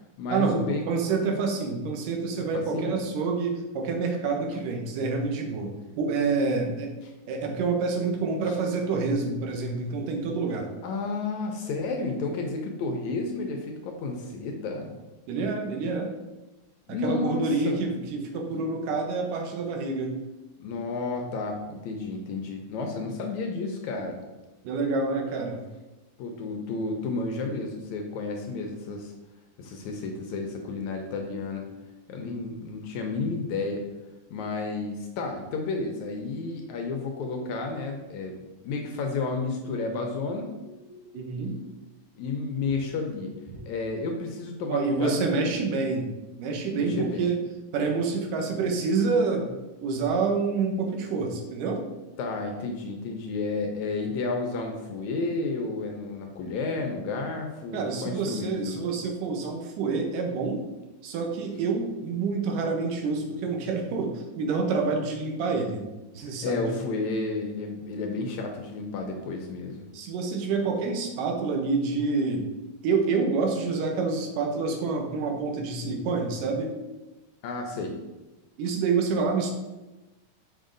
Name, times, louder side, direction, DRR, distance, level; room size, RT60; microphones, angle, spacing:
voice 1, 0.2-1.3 2.5-3.0 7.0-7.1 10.8-14.9 16.9-17.8 20.6-24.2 26.2-29.1 29.6-31.7 32.1-33.8 34.3-38.4 38.6-40.5 41.4-41.6 42.2-43.3 43.6-45.5 46.7-47.3 52.2-58.9 66.2-69.9 77.4-78.0, left 3 dB, 75° left, 3 dB, 1.9 m, -31 dB
voice 2, 0.9-5.7 6.0-6.9 7.3-10.7 15.3-16.1 16.9-20.1 24.6-25.6 39.7-39.8 40.6-41.6 43.2-43.6 44.7-46.1 46.4-47.4 47.7-49.5 49.8-51.8 57.7-60.6 61.0-65.8 66.1-66.8 69.9-72.5 72.8-76.8 78.6-79.5, right 4 dB, 80° right, 2 dB, 2.6 m, -27 dB
6.4 x 5.1 x 3.8 m, 1.1 s
omnidirectional pair, 3.8 m